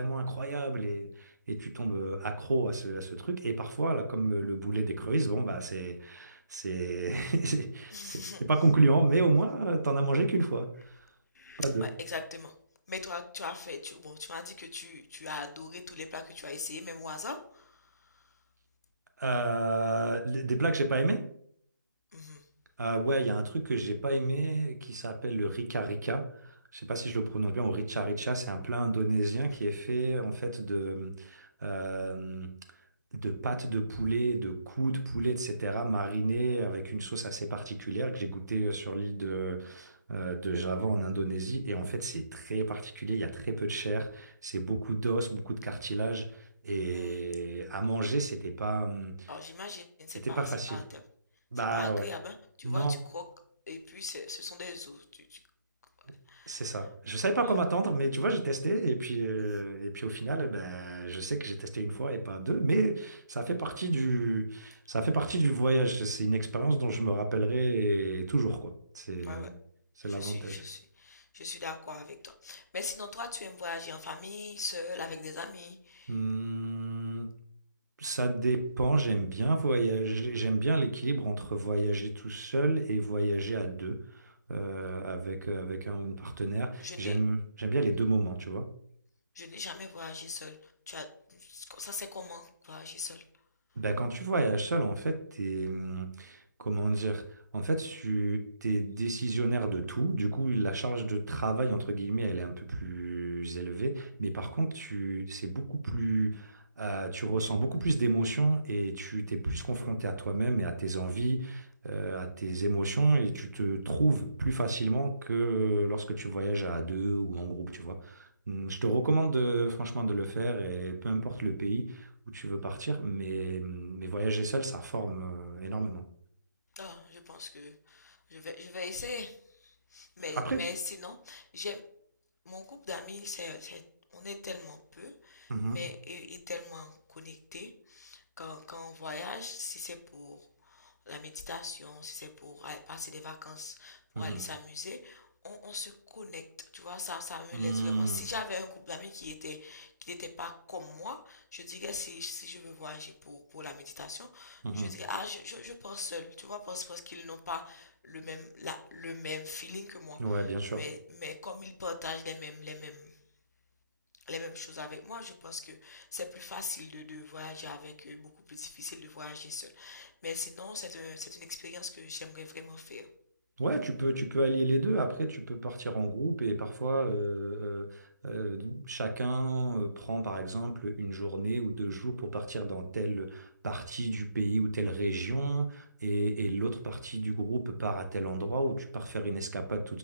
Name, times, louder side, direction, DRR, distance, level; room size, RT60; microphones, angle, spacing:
voice 1, 0.0-11.1 11.6-11.9 19.2-21.2 22.8-32.5 33.1-49.3 50.2-50.8 51.5-52.1 52.6-53.0 56.5-69.5 70.0-70.6 76.1-77.3 78.0-88.6 93.8-126.0 130.3-130.6 135.5-135.8 144.2-144.4 147.5-148.2 154.6-154.9 160.2-160.8 173.6-190.0, right 2 dB, 55° right, 7 dB, 0.5 m, -30 dB
voice 2, 7.9-8.4 11.3-12.5 12.9-18.3 22.1-22.5 46.9-47.3 49.3-51.0 51.6-53.2 53.7-55.4 56.3-56.7 57.4-57.6 69.2-69.5 70.1-76.2 86.8-87.2 89.3-93.2 126.8-131.8 132.5-133.8 134.1-146.4 146.7-163.2 164.3-173.1, left 4 dB, 55° left, 7 dB, 0.5 m, -41 dB
5.4 x 3.2 x 2.3 m, 0.65 s
hypercardioid pair, 175°, 11 cm